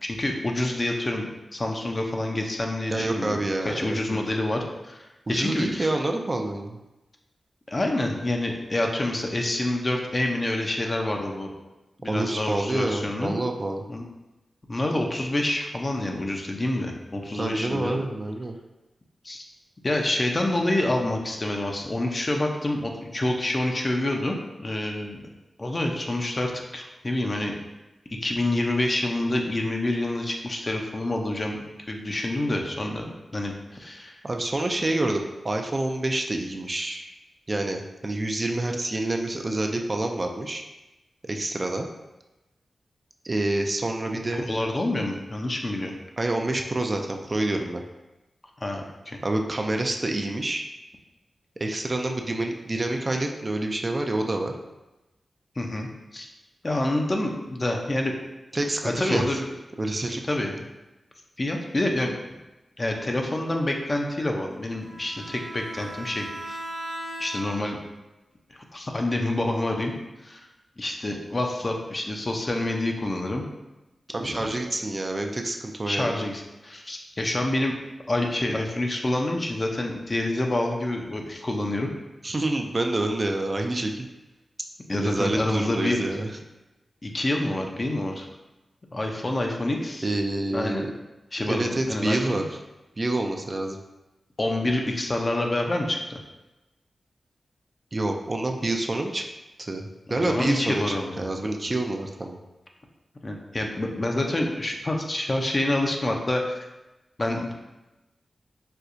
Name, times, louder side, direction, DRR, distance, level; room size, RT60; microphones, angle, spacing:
voice 1, 0.0-3.4 3.6-5.9 7.7-11.5 12.0-13.3 13.9-14.0 14.7-18.0 19.2-19.4 19.8-25.2 25.6-27.6 28.2-31.6 31.9-33.1 33.3-34.2 44.3-46.0 48.6-49.2 55.6-56.3 56.6-58.1 58.8-59.5 60.3-60.6 61.4-62.1 62.8-66.6 67.2-67.8 68.7-70.0 70.2-70.4 70.8-73.4 74.2-74.5 75.9-77.8 78.1-81.9 84.9-86.1 87.0-88.3 88.9-90.1 90.5-90.8 91.3-92.2 94.4-96.2 100.1-101.2 103.2-106.5 107.2-107.5, left 1 dB, 40° left, 2 dB, 0.5 m, -27 dB
voice 2, 2.9-4.2 5.3-6.8 12.1-13.8 17.4-18.6 34.2-37.1 37.5-40.6 41.2-41.9 43.2-44.5 46.2-47.8 49.2-50.7 51.6-54.5 58.5-59.4 59.8-60.2 74.1-76.2 82.2-84.1 85.0-86.3 90.0-90.9 91.4-92.4 93.0-93.8 97.9-99.2 99.6-102.4, right 2 dB, 40° right, 3 dB, 0.4 m, -27 dB
Bowed string instrument, 64.8-67.8, right 1 dB, 85° left, 0.8 m, -38 dB
4.3 x 2.3 x 2.6 m, 1.0 s
cardioid pair, 45°, 0 cm